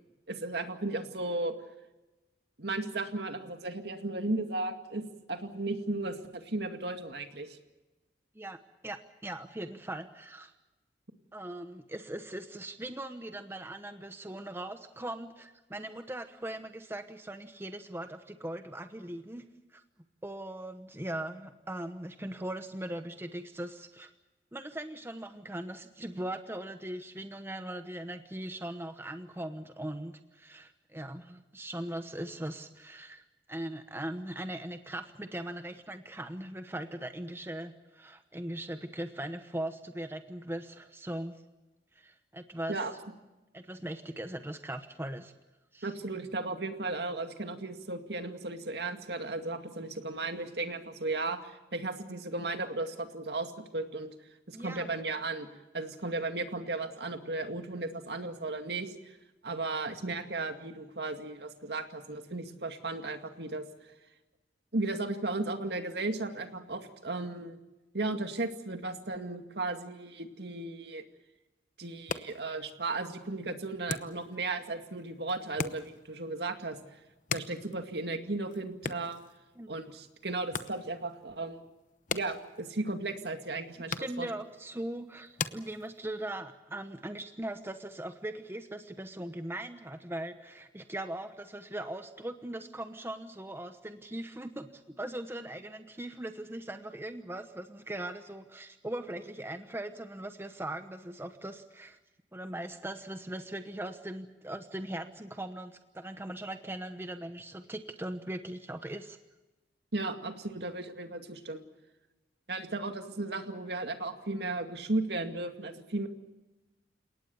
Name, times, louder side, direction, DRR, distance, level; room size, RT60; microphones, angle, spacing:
voice 1, 0.3-1.5 2.6-7.6 42.7-42.9 45.8-54.1 54.5-55.5 55.7-59.2 59.4-63.6 64.7-67.6 67.9-71.0 71.8-76.8 77.3-79.2 79.7-81.6 82.1-84.3 109.9-111.6 112.5-116.1, right 2 dB, 65° right, 6 dB, 2.2 m, -35 dB
voice 2, 8.3-10.5 11.3-19.5 19.7-19.8 20.2-24.1 24.5-41.4 41.9-42.8 43.5-45.3 45.7-45.9 54.5-54.9 79.6-79.7 84.0-102.0 102.3-109.2, right 1 dB, 15° right, 8 dB, 1.0 m, -40 dB
sound 1, 71.8-86.3, left 5 dB, 45° left, 0.9 m, -43 dB
29.5 x 18.5 x 7.1 m, 1.1 s
head